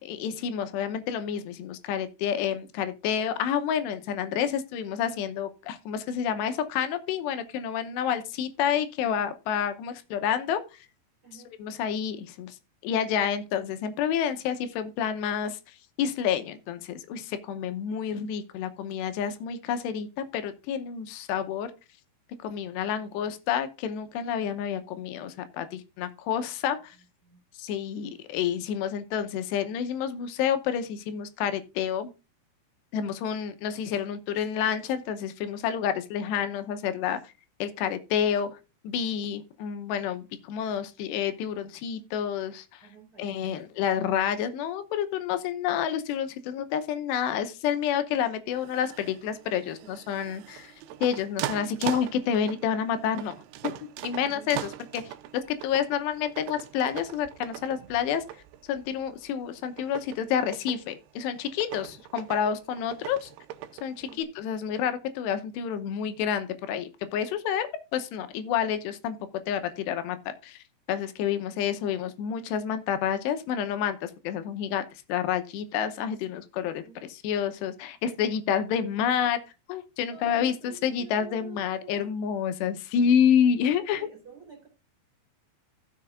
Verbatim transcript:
Hicimos obviamente lo mismo, hicimos carete, eh, careteo. Ah, bueno, en San Andrés estuvimos haciendo, ay, ¿cómo es que se llama eso? Canopy, bueno, que uno va en una balsita y que va, va como explorando. Ujú. Estuvimos ahí, hicimos, y allá entonces en Providencia sí fue un plan más isleño, entonces, uy, se come muy rico, la comida ya es muy caserita, pero tiene un sabor. Me comí una langosta que nunca en la vida me había comido, o sea, Pati, una cosa. Sí, e hicimos entonces, eh, no hicimos buceo, pero sí hicimos careteo. Hacemos un, nos hicieron un tour en lancha, entonces fuimos a lugares lejanos a hacer la, el careteo. Vi, mm, bueno, vi como dos ti- eh, tiburoncitos, eh, las rayas. No, pero tú no hacen nada, los tiburoncitos no te hacen nada. Ese es el miedo que le ha metido uno a las películas, pero ellos no son, sí, ellos no son así que, uy, que te ven y te van a matar, no. Y menos esos, porque los que tú ves normalmente en las playas o cercanos a las playas son, tibu- cibu- son tiburoncitos de arrecife y son chiquitos comparados con otros, son chiquitos. O sea, es muy raro que tú veas un tiburón muy grande por ahí. ¿Qué puede suceder? Pues no, igual ellos tampoco te van a tirar a matar. Entonces que vimos eso, vimos muchas mantarrayas, bueno, no mantas porque esas son gigantes, las rayitas, ay, de unos colores preciosos, estrellitas de mar. Ay, yo nunca había visto estrellitas de mar hermosas, sí.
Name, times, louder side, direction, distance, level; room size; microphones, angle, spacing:
voice 1, 0.0-10.6 11.6-12.6 12.8-15.6 16.0-21.7 22.4-27.0 27.6-32.1 32.9-37.3 37.6-38.6 38.8-42.8 43.2-50.7 51.0-53.3 53.6-53.8 54.0-55.0 55.6-58.2 58.7-63.3 63.8-69.2 69.5-70.2 70.4-70.6 70.9-76.8 77.1-79.4 79.7-84.1, left 8 dB, 85° left, 3.0 m, -29 dB
voice 2, 11.2-11.6 23.0-23.2 27.2-27.4 42.8-43.7 49.6-49.9 54.2-54.5 64.0-64.3 76.8-77.1 80.1-82.1 83.6-84.7, right 7 dB, 25° right, 4.5 m, -49 dB
sound 1, 48.5-64.2, right 13 dB, 80° right, 2.6 m, -41 dB
15.5 x 6.7 x 2.5 m
omnidirectional pair, 4.9 m